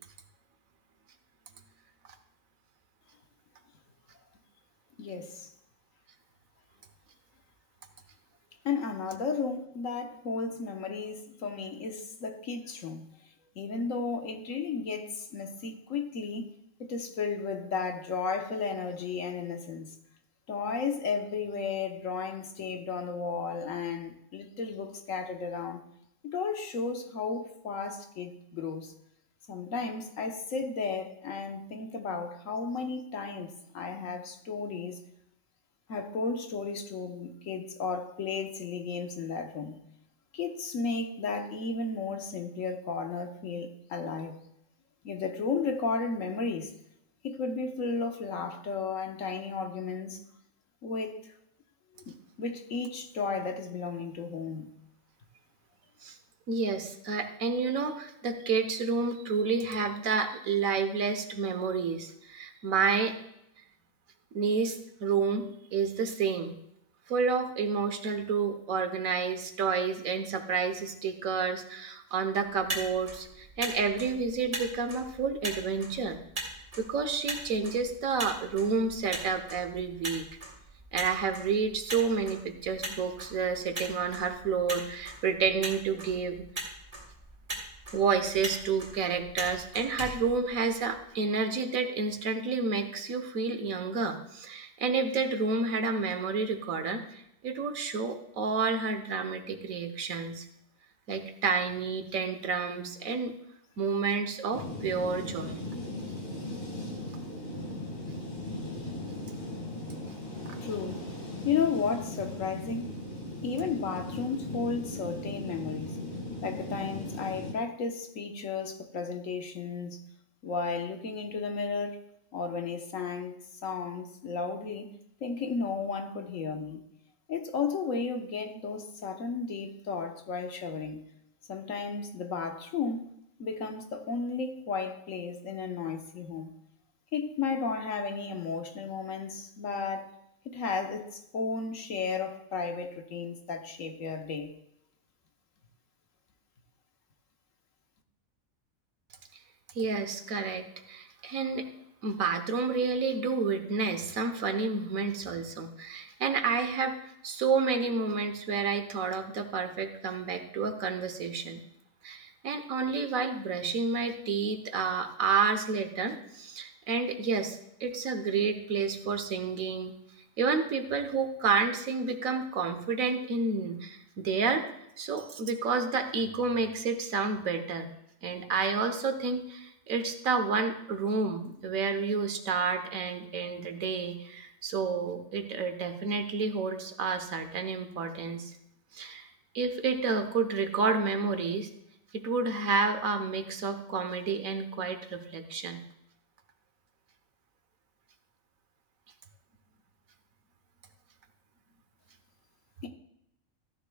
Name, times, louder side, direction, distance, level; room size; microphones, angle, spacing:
voice 1, 5.0-5.5 8.6-13.1 13.5-16.5 16.8-19.9 20.5-25.8 26.2-28.9 29.5-35.0 35.9-39.8 40.3-44.4 45.0-46.7 47.2-50.2 50.8-51.1 52.4-54.7 110.6-111.1 111.4-112.9 113.4-116.0 116.4-120.0 120.4-122.0 122.3-123.4 123.6-124.9 125.2-126.8 127.3-131.1 131.5-133.1 133.4-136.5 137.1-140.1 140.4-144.5 202.8-202.9, left 5 dB, 75° left, 1.4 m, -34 dB
voice 2, 56.5-63.1 64.3-65.5 65.7-66.5 67.1-76.2 76.8-80.2 80.9-86.5 87.9-100.5 101.1-103.3 103.8-105.6 149.7-151.7 152.0-161.6 162.0-169.9 170.4-174.6 175.0-177.9 178.2-188.6 188.9-189.3 189.5-191.7 192.1-195.8, right 5 dB, 80° right, 1.4 m, -30 dB
Motor vehicle (road), 72.4-91.0, right 1 dB, 35° right, 2.9 m, -41 dB
sound 1, 104.5-117.5, left 1 dB, 40° left, 2.1 m, -38 dB
14.5 x 10.5 x 2.3 m
omnidirectional pair, 1.4 m